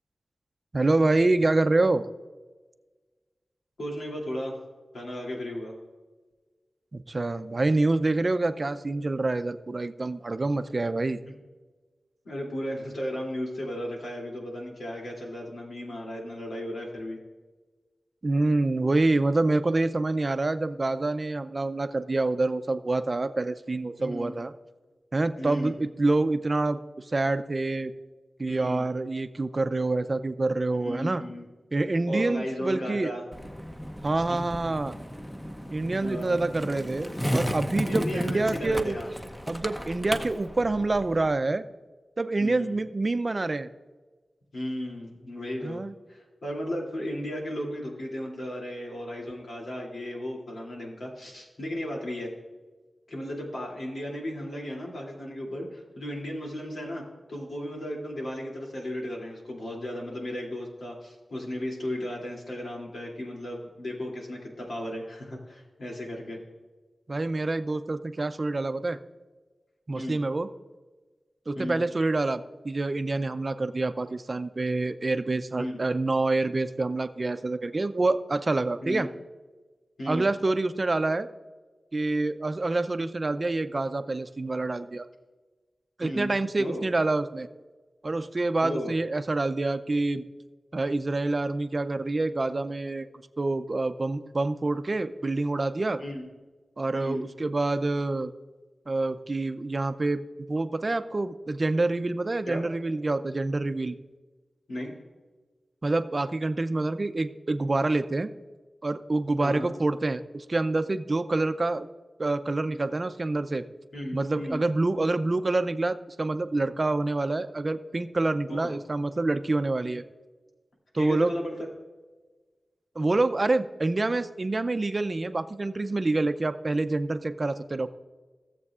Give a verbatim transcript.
Hello भाई, क्या कर रहे हो? कुछ नहीं, बस थोड़ा खाना खा के फ्री हुआ। अच्छा। भाई, न्यूज़ देख रहे हो क्या? क्या सीन चल रहा है इधर, पूरा एकदम भड़कम मच गया है भाई। अरे पूरा इंस्टाग्राम न्यूज से भरा रखा है। अभी तो पता नहीं क्या क्या चल रहा है, इतना मीम आ रहा है, इतना लड़ाई हो रहा है फिर भी। हम्म वही मतलब मेरे को तो ये समझ नहीं आ रहा, जब गाजा ने हमला हमला कर दिया उधर, वो सब हुआ था, पैलेस्टीन वो सब हुआ हम्म। था, हैं तब हम्म। इत, लोग इतना सैड थे कि हम्म। यार ये क्यों कर रहे हो, ऐसा क्यों कर रहे हो, है ना? हम्म। ऑल इंडियंस आइज ऑन बल्कि। गाजा। हाँ हाँ हाँ हाँ। इंडियंस इतना ज्यादा कर रहे थे। और अभी जब इंडियन भी इंडिया अच्छी कर के रहे थे, उ- हाँ। अब जब इंडिया के ऊपर हमला हो रहा है, तब इंडियंस हम्म। मीम बना रहे हैं। हम्म, वही तो। हाँ। पर मतलब फिर इंडिया के लोग भी दुखी थे, मतलब अरे ऑल आइज ऑन गाजा, ये वो फलाना ढिमका। लेकिन ये बात भी है कि मतलब जब पा- इंडिया ने भी हमला किया ना पाकिस्तान के ऊपर, तो जो इंडियन मुस्लिम्स है ना, तो वो भी मतलब एकदम दिवाली की तरह सेलिब्रेट कर रहे हैं उसको बहुत ज्यादा। मतलब मेरा एक दोस्त था, उसने भी स्टोरी लगाया था इंस्टाग्राम पे कि मतलब देखो किसमें कितना पावर है। ऐसे करके। भाई, मेरा एक दोस्त है, उसने क्या स्टोरी डाला पता है? हम्म। मुस्लिम है वो। तो उसने हम्म। पहले स्टोरी डाला कि जो इंडिया ने हमला कर दिया पाकिस्तान पे, एयरबेस, हट हम्म। नौ एयरबेस पे हमला किया, ऐसा ऐसा करके वो अच्छा लगा, ठीक है। हम्म। अगला हम्म। स्टोरी उसने डाला है कि अस- अगला स्टोरी उसने डाल दिया, ये गाजा पैलेस्टीन वाला डाल दिया। इतने टाइम से हम्म। ओ। कुछ नहीं डाला उसने। और उसके बाद उसने ओ। ये ऐसा डाल दिया कि अ, इजराइल आर्मी क्या कर रही है गाजा में, कुछ तो अ, बम बम फोड़ के बिल्डिंग उड़ा दिया। हम्म। और हम्म। उसके बाद अ, कि यहाँ पे, वो पता है आपको? जेंडर रिवील पता है? क्या? जेंडर रिवील क्या होता है? जेंडर रिवील नहीं। मतलब बाकी कंट्रीज में होता है ना कि एक, एक गुब्बारा लेते हैं और वो हाँ गुब्बारे को हाँ। फोड़ते हैं, उसके अंदर से जो कलर का कलर निकलता है ना उसके अंदर से। हम्म। मतलब कि हम्म। अगर ब्लू अगर ब्लू कलर निकला इसका मतलब लड़का होने वाला है, अगर पिंक कलर ओ। निकला इसका मतलब लड़की होने वाली है। तो ये वो कैसे लोग पता पड़ता है? वो लोग अरे, इंडिया में इंडिया में लीगल नहीं है, बाकी कंट्रीज में लीगल है कि आप पहले जेंडर चेक करा सकते हो।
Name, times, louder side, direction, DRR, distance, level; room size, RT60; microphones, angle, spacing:
voice 1, 0.7-2.0 6.9-11.2 18.2-24.5 25.1-27.9 28.4-31.2 31.7-33.1 34.0-34.9 35.7-39.0 39.5-41.6 42.2-43.7 45.6-45.9 67.1-69.0 69.9-70.5 71.5-79.1 80.1-81.3 81.9-85.1 86.0-87.5 88.0-90.2 90.7-93.1 93.4-96.0 96.8-98.3 98.9-100.2 100.5-104.0 105.8-108.3 108.8-111.9 112.2-113.6 114.1-120.0 120.9-121.3 123.0-127.9, right 2 dB, 40° right, 11 dB, 0.5 m, -27 dB
voice 2, 3.8-4.5 4.9-5.7 12.2-17.2 24.0-24.3 25.4-25.8 28.5-28.9 30.8-31.5 32.1-33.2 34.3-34.4 36.0-36.5 37.9-39.1 42.4-42.8 44.5-45.8 46.1-52.3 53.1-66.4 69.9-70.2 71.5-71.8 75.6-75.8 78.8-79.0 80.0-80.3 86.0-86.3 86.6-86.8 88.6-88.9 96.0-96.2 96.9-97.2 102.5-102.6 104.7-104.9 109.4-109.7 113.9-114.6 118.5-118.7 120.9-121.7, equal, 90° left, -2 dB, 2.6 m, -35 dB
Skateboard, 33.3-41.3, equal, 10° left, 0.6 m, -34 dB
16.5 x 7.5 x 2.4 m, 1.3 s
wide cardioid pair, 80°, 0 cm